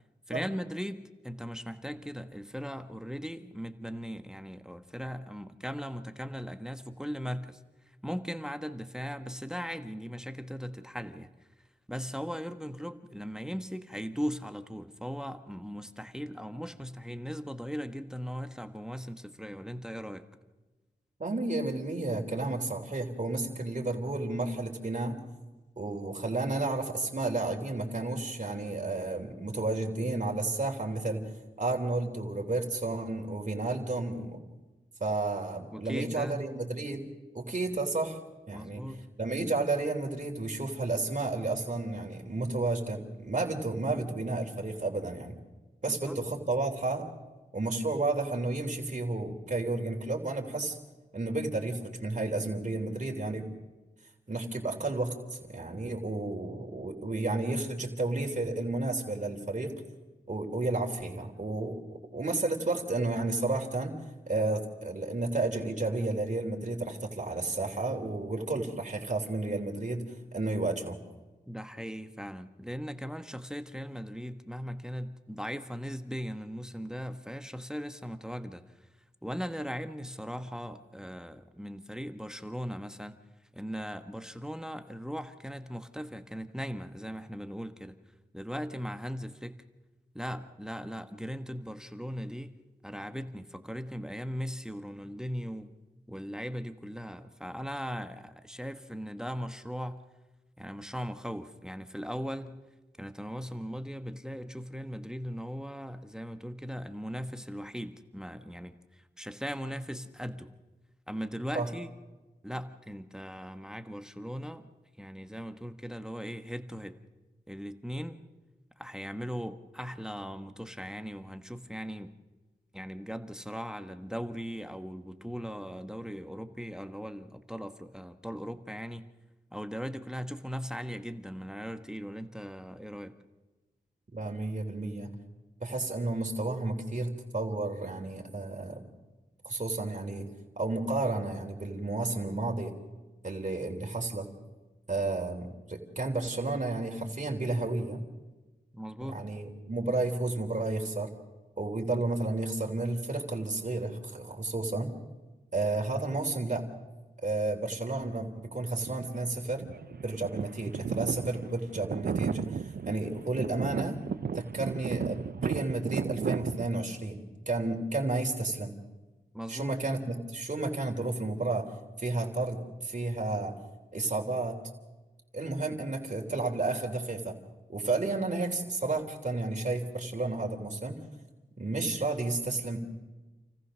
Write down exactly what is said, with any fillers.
في ريال صح. مدريد انت مش محتاج كده، الفرقة اوريدي متبنية، يعني الفرقة م- كاملة متكاملة الأجناس في كل مركز، ممكن ما عدا الدفاع، بس ده عادي، دي مشاكل تقدر تتحل يعني. بس هو يورجن كلوب لما يمسك هيدوس على طول، فهو مستحيل او مش مستحيل، نسبة ضئيلة جدا ان هو يطلع بمواسم صفرية، ولا انت ايه رأيك؟ لا، مية بالمية كلامك صحيح. هو مسك الليفربول مرحلة بناء، وخلانا نعرف أسماء لاعبين ما كانوش يعني آه، متواجدين على الساحة، مثل أرنولد وروبرتسون وفينالدوم. فلما يجي على ريال وكيتا. مدريد وكيتا، صح يعني. مظبوط. لما يجي على ريال مدريد ويشوف هالأسماء اللي أصلا يعني متواجدة، ما بده ما بده بناء الفريق أبدا يعني. بس بده بالظبط. خطة واضحة ومشروع واضح انه يمشي فيه هو كيورجن كلوب. وانا بحس انه بيقدر يخرج من هاي الازمه بريال مدريد يعني. نحكي باقل وقت يعني، و- ويعني يخرج التوليفه المناسبه للفريق و- ويلعب فيها، و- ومساله وقت انه يعني صراحه آه، النتائج الايجابيه لريال مدريد راح تطلع على الساحه، والكل راح يخاف من ريال مدريد انه يواجهه. ده حقيقي فعلا، لان كمان شخصية ريال مدريد مهما كانت ضعيفة نسبيا الموسم ده، فهي الشخصية لسه متواجدة. وانا اللي راعبني الصراحة آه، من فريق برشلونة مثلا، ان برشلونة الروح كانت مختفية، كانت نايمة زي ما احنا بنقول كده. دلوقتي مع هانز فليك، لا لا لا، جرينتد برشلونة دي رعبتني، فكرتني بأيام ميسي ورونالدينيو واللعيبة دي كلها. فأنا شايف إن ده مشروع، يعني مشروع مخوف. يعني في الأول كانت المواسم الماضية بتلاقي تشوف ريال مدريد إن هو زي ما تقول كده المنافس الوحيد، ما يعني مش هتلاقي منافس قده. أما دلوقتي صح. لا، أنت معاك برشلونة، يعني زي ما تقول كده اللي هو إيه، هيد تو هيد، الاتنين هيعملوا أحلى مطوشة يعني. وهنشوف يعني، يعني بجد صراع على الدوري أو البطولة، دوري أوروبي أو اللي هو الأبطال أفر... أبطال أوروبا يعني، او الدوريات دي كلها هتشوف منافسة عالية جدا من العيار التقيل، ولا انت ايه رأيك؟ لا، مية بالمية. بحس انه مستواهم كثير تطور يعني، آه، خصوصا يعني او مقارنة يعني بالمواسم الماضية اللي اللي حصلت. آه، كان برشلونة يعني حرفيا بلا هوية. مظبوط. يعني مباراة يفوز مباراة يخسر، ويظل مثلا يخسر من الفرق الصغيرة خصوصا. آه هذا الموسم لا. آه برشلونة بيكون خسران اثنين صفر بيرجع بالنتيجة، ثلاثة صفر بيرجع بالنتيجة. يعني هو للأمانة ذكرني بريال مدريد ألفين واثنين وعشرين، كان كان ما يستسلم. شو ما مظبوط. كانت شو ما كانت ظروف المباراة، فيها طرد، فيها إصابات، المهم انك تلعب لاخر دقيقة. وفعليا انا هيك صراحة يعني شايف برشلونة هذا الموسم مش راضي يستسلم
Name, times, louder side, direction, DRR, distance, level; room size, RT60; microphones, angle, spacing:
voice 1, 0.3-11.3 11.9-20.3 35.7-36.4 38.5-39.1 45.9-46.2 71.5-78.9 79.2-83.2 83.5-88.0 88.3-89.6 90.1-92.5 92.8-95.7 96.1-100.0 100.6-102.6 103.0-110.5 111.1-111.9 112.4-114.7 115.0-117.0 117.5-118.2 118.8-122.1 122.7-129.1 129.5-133.2 148.7-149.3 169.3-169.8, equal, 5° right, 9 dB, 1.4 m, -39 dB
voice 2, 21.2-25.2 25.8-31.2 31.6-34.4 35.0-37.0 37.3-38.2 38.5-38.8 39.2-45.4 45.8-47.0 47.5-50.8 51.1-53.5 54.3-59.7 60.3-64.0 64.3-70.0 70.3-71.0 111.5-111.7 134.1-135.1 135.6-138.8 139.4-140.3 140.6-142.7 143.2-144.3 144.9-148.0 149.1-151.1 151.6-154.9 155.5-156.6 157.2-159.6 160.0-164.0 164.3-168.7 169.5-171.7 172.0-173.5 173.9-174.5 175.3-177.3 177.7-181.0 181.6-182.8, right 2 dB, 45° right, 1 dB, 3.2 m, -32 dB
sound 1, 158.6-159.2 159.5-166.7, right 6 dB, 65° right, 0.6 m, -34 dB
28.0 x 14.5 x 6.4 m, 1.1 s
cardioid pair, 45°, 17 cm